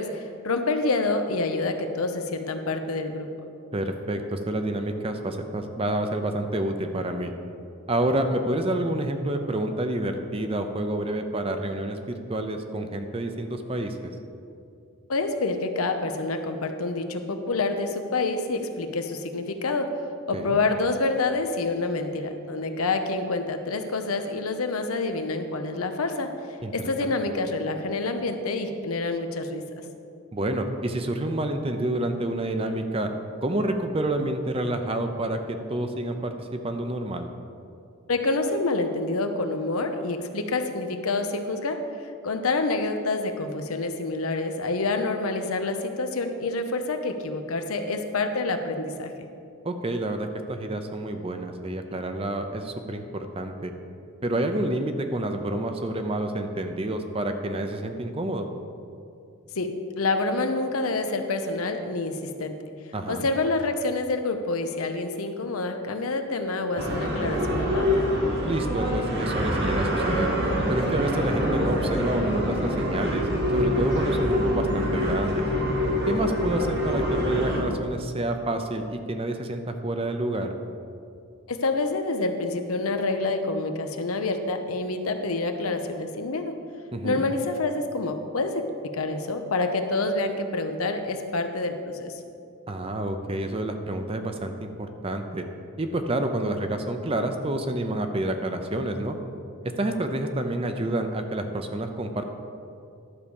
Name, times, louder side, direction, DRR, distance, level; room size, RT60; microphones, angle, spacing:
voice 1, 0.0-3.3 15.1-19.9 20.3-26.3 26.7-29.6 38.1-49.1 59.5-59.7 60.0-62.5 63.1-68.0 81.5-86.5 87.0-88.6 88.9-92.2, left 3 dB, 90° left, 6 dB, 0.9 m, -27 dB
voice 2, 3.7-7.3 7.9-14.1 20.3-20.6 26.6-26.7 27.0-27.1 30.3-33.1 33.4-37.3 49.6-53.7 54.2-58.5 62.9-63.3 68.5-70.3 70.7-75.5 76.1-80.5 86.9-87.3 92.7-95.4 95.8-99.2 99.6-102.2, right 1 dB, 25° right, 6 dB, 0.6 m, -28 dB
sound 1, 66.8-77.6, equal, 50° right, 1.5 m, -25 dB
11.5 x 4.8 x 7.0 m, 2.5 s
head